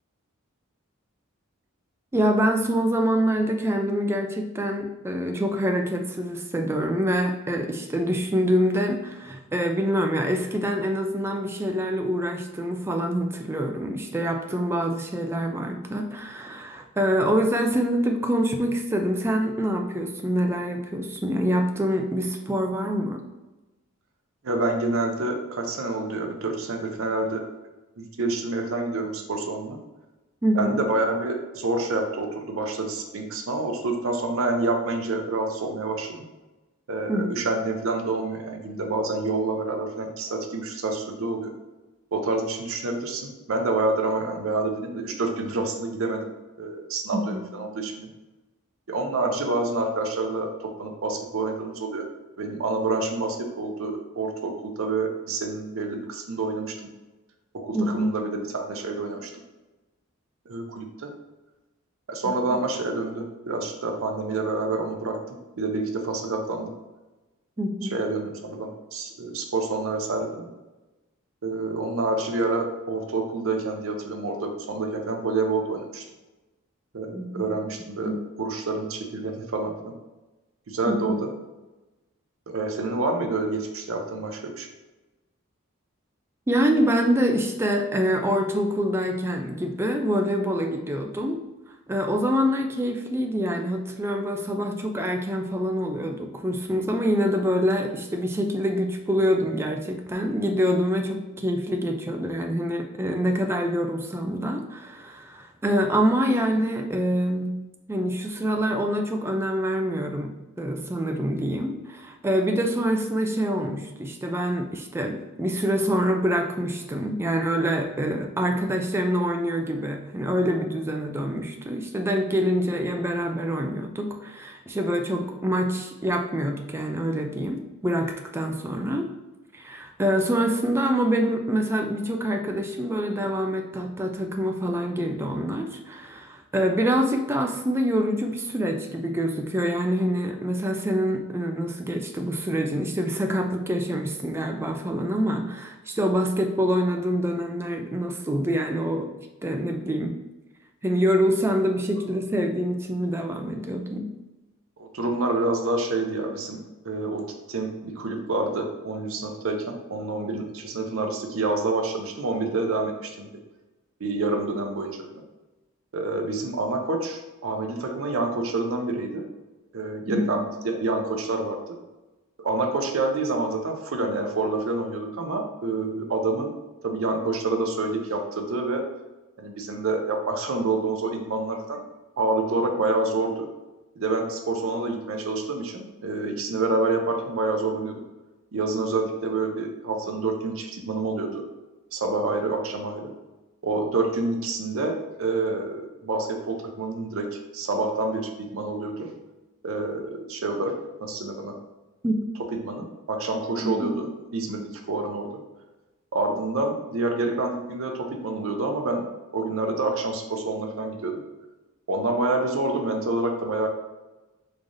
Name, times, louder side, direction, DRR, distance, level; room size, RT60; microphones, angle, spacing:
voice 1, 2.1-23.2 30.4-30.8 37.1-37.3 47.1-47.4 57.7-58.1 62.2-62.6 67.6-68.0 77.1-77.5 78.1-78.2 80.9-81.1 86.5-91.4 91.9-107.5 107.9-110.3 110.6-129.1 129.5-150.2 150.8-154.1 170.1-170.2 202.0-202.2 203.6-203.9, equal, 10° right, 4 dB, 0.3 m, -25 dB
voice 2, 24.4-27.4 28.0-29.8 30.5-36.2 36.9-41.5 42.1-46.3 46.6-48.1 48.9-50.5 50.8-52.0 52.4-56.9 57.5-59.3 60.5-61.1 62.1-66.7 67.8-70.5 71.4-76.0 76.9-79.9 80.7-81.3 82.5-84.7 154.8-163.3 164.0-165.2 165.9-169.2 169.7-171.6 172.4-176.5 176.8-178.9 179.4-181.8 182.2-183.5 184.0-188.0 188.5-191.4 191.9-193.0 193.6-199.1 199.6-200.7 201.0-201.5 202.5-204.1 204.3-205.3 206.1-209.0 209.3-211.2 211.9-213.7, right 3 dB, 70° right, 4 dB, 0.6 m, -27 dB
3.6 x 3.2 x 2.6 m, 1.1 s
head